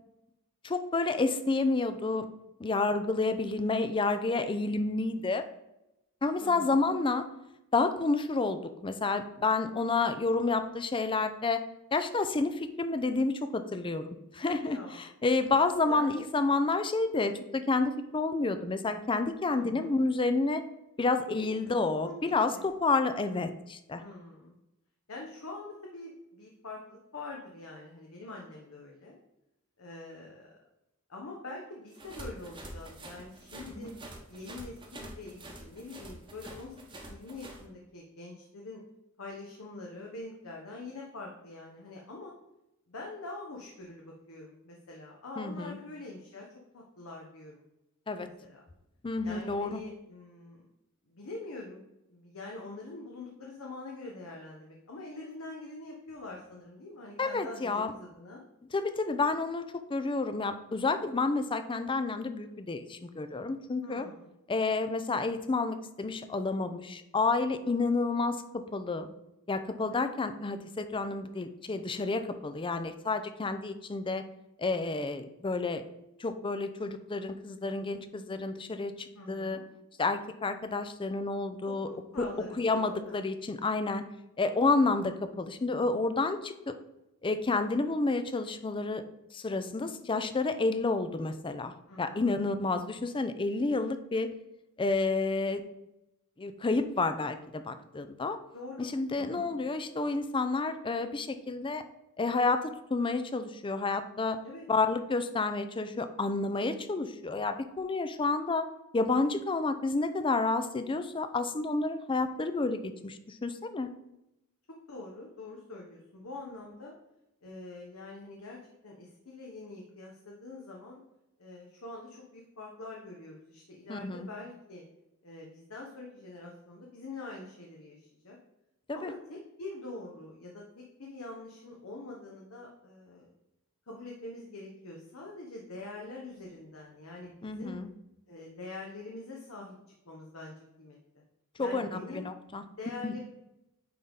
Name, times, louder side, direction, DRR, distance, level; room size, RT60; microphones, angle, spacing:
voice 1, 0.6-2.3 2.6-5.5 6.2-7.3 7.7-11.6 11.9-20.6 21.0-24.0 33.8-33.9 45.4-45.8 48.1-48.3 49.0-49.8 57.2-57.9 58.7-59.6 59.9-64.1 64.5-69.1 69.5-74.2 74.6-75.8 76.2-79.6 80.0-81.9 82.2-82.3 82.6-84.0 84.4-86.8 87.2-89.0 89.3-94.3 94.8-95.6 96.4-98.4 98.8-101.8 102.2-104.4 104.7-108.7 108.9-113.9 123.9-124.3 128.9-129.1 137.4-137.9 141.6-142.6 143.0-143.1, left 3 dB, 25° left, 9 dB, 0.5 m, -30 dB
voice 2, 6.4-6.8 14.6-15.1 15.8-16.2 19.6-19.9 21.0-21.5 21.8-22.2 22.5-22.6 24.0-24.6 25.1-29.2 29.8-30.5 31.1-33.9 34.3-38.8 39.2-42.3 42.9-46.5 46.7-47.6 48.2-48.7 49.2-50.7 51.1-51.8 52.1-58.4 63.8-64.3 69.9-70.1 79.1-79.6 81.6-82.6 82.9-83.2 91.9-92.3 98.5-98.9 99.2-99.5 104.4-104.7 114.9-116.9 117.4-121.0 121.4-124.8 125.2-128.4 128.9-133.3 133.9-137.8 138.3-139.8 140.0-141.0 141.6-142.3 142.8-143.2, left 2 dB, 75° left, -1 dB, 1.0 m, -44 dB
sound 1, 31.9-37.6, right 1 dB, 25° right, 1.0 m, -46 dB
9.4 x 3.6 x 3.9 m, 0.89 s
head